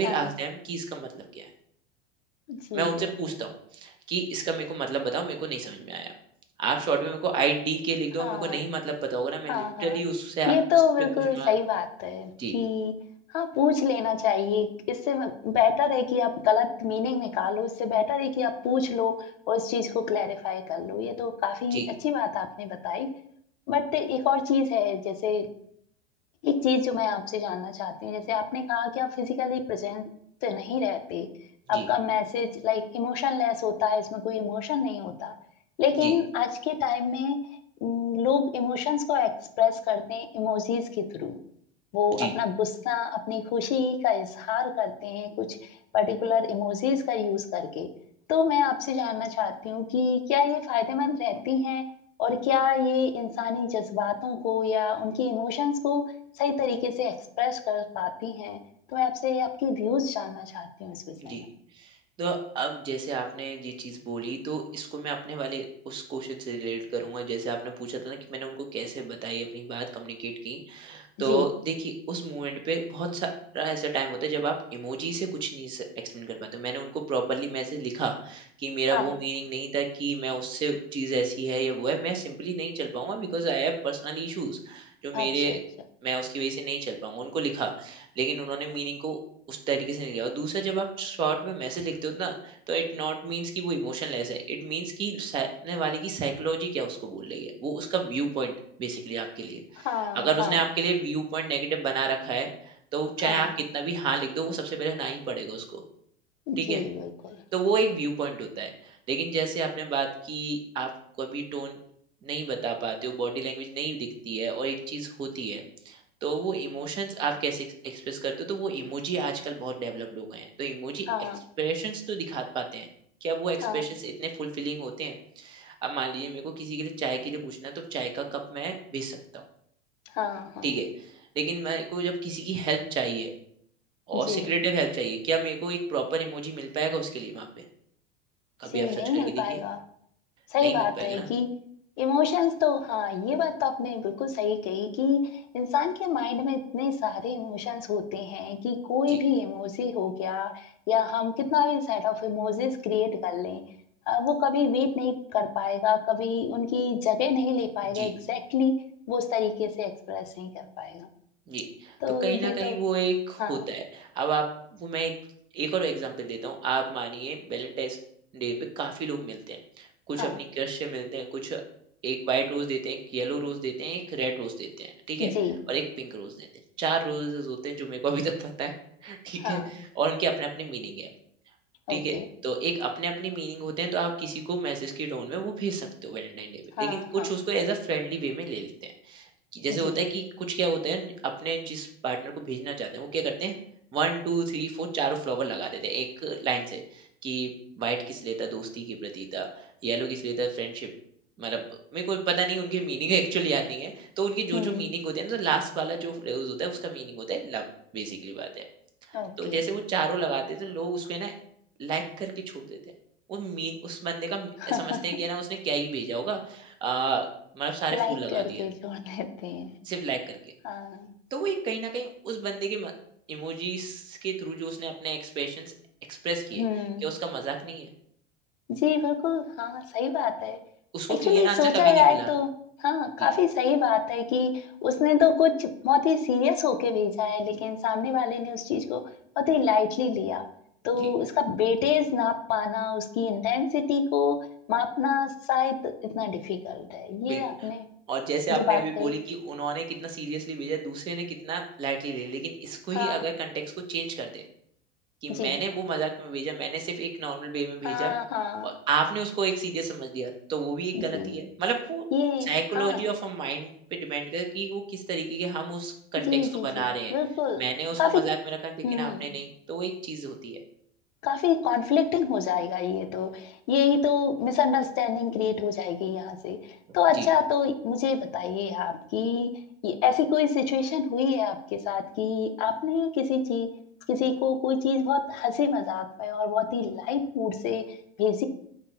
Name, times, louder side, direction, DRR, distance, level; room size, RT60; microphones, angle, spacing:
voice 1, 0.0-1.5 2.7-6.1 6.6-10.5 11.3-11.5 12.4-12.6 21.7-21.9 31.7-31.9 36.0-36.1 42.1-42.3 61.2-61.4 61.7-75.8 76.1-85.6 86.0-89.2 89.5-98.5 98.8-105.8 106.6-106.8 107.5-110.9 111.2-111.8 112.2-121.3 121.6-122.9 123.2-129.4 130.6-133.3 134.1-137.6 138.6-139.6 140.6-141.3 149.1-149.2 157.8-158.1 161.5-162.0 162.2-164.5 164.8-165.1 165.5-168.0 168.3-171.6 172.0-175.3 175.7-176.5 176.8-178.7 179.0-181.1 181.9-182.1 182.4-193.5 193.9-200.9 201.4-207.6 207.9-208.6 209.1-211.3 211.8-212.8 213.3-217.3 217.5-218.6 219.8-220.4 221.3-222.9 223.3-225.7 226.1-226.6 227.0-227.9 230.9-232.3 233.2-233.3 241.0-241.1 247.3-247.7 248.1-254.4 255.2-258.1 258.6-262.0 262.5-267.1 267.6-270.6 277.1-277.3, right 5 dB, 15° right, 4 dB, 0.4 m, -31 dB
voice 2, 2.5-3.0 8.2-8.6 9.5-10.0 10.5-12.9 13.3-23.1 23.7-25.5 26.4-30.0 30.4-31.3 31.7-35.3 35.8-37.4 37.8-39.3 39.6-41.4 41.9-47.9 48.3-51.8 52.2-56.0 56.4-58.6 58.9-61.5 71.2-71.5 78.9-79.1 85.1-85.6 99.8-100.6 103.2-103.5 106.5-107.4 121.1-121.4 123.6-123.9 130.1-130.7 134.1-134.5 138.7-139.8 140.5-141.5 142.0-153.6 154.1-158.7 159.1-161.1 162.0-162.8 163.4-163.6 170.2-170.4 175.2-175.6 179.4-179.7 181.9-182.2 186.8-187.3 189.8-190.0 204.5-204.8 209.1-209.6 214.6-215.0 217.9-219.8 220.6-221.1 226.6-227.0 228.8-230.6 231.1-232.5 232.8-239.0 239.4-240.4 240.8-244.4 244.7-247.8 248.5-249.1 252.9-253.2 255.3-255.5 257.8-258.7 260.9-261.3 262.1-262.5 262.7-263.0 266.3-267.6 268.0-268.1 268.8-269.3 271.2-279.5 279.8-283.7 284.1-288.4, left 7 dB, 40° left, 9 dB, 0.5 m, -27 dB
5.2 x 2.1 x 3.8 m, 0.67 s
figure-of-eight pair, 85°, 32 cm